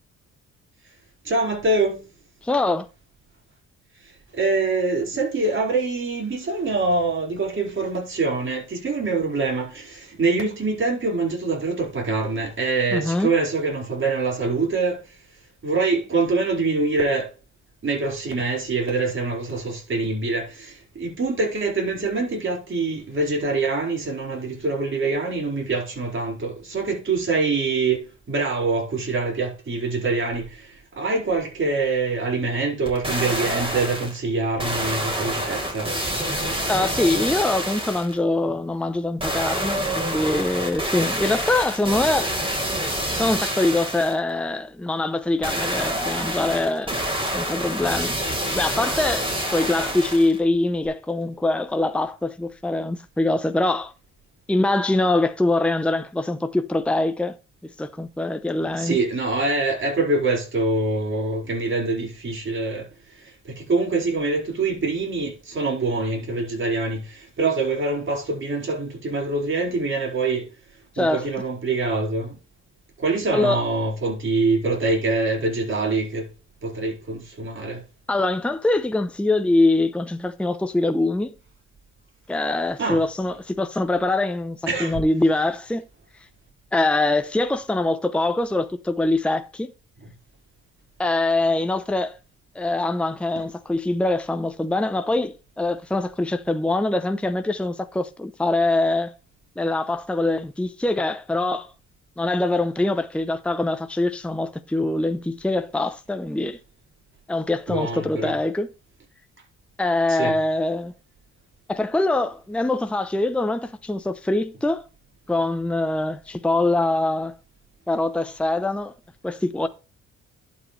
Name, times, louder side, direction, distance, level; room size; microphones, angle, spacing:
voice 1, 1.2-2.1 4.0-15.1 15.6-17.3 17.8-35.9 58.7-70.5 71.0-72.4 73.0-76.3 76.6-77.8 82.8-83.0 84.7-85.0 107.7-108.3 110.1-110.3, right 3 dB, 40° right, 4.9 m, -25 dB
voice 2, 2.4-2.9 12.9-13.3 36.7-42.3 43.1-46.9 47.3-48.1 48.5-53.9 54.5-57.3 57.8-59.0 71.0-71.3 73.3-73.6 78.1-81.3 82.3-85.8 86.7-89.7 91.0-92.2 92.5-99.1 99.6-101.7 102.2-106.6 107.3-108.7 109.8-110.9 111.7-114.9 115.3-117.4 117.9-118.9 119.2-119.7, left 2 dB, 5° left, 0.7 m, -23 dB
sound 1, 32.9-34.2 34.6-38.2 39.2-44.2 45.4-50.4 50.9-51.0, right 1 dB, 15° right, 4.1 m, -27 dB
11.5 x 6.3 x 3.3 m
cardioid pair, 90°, 30 cm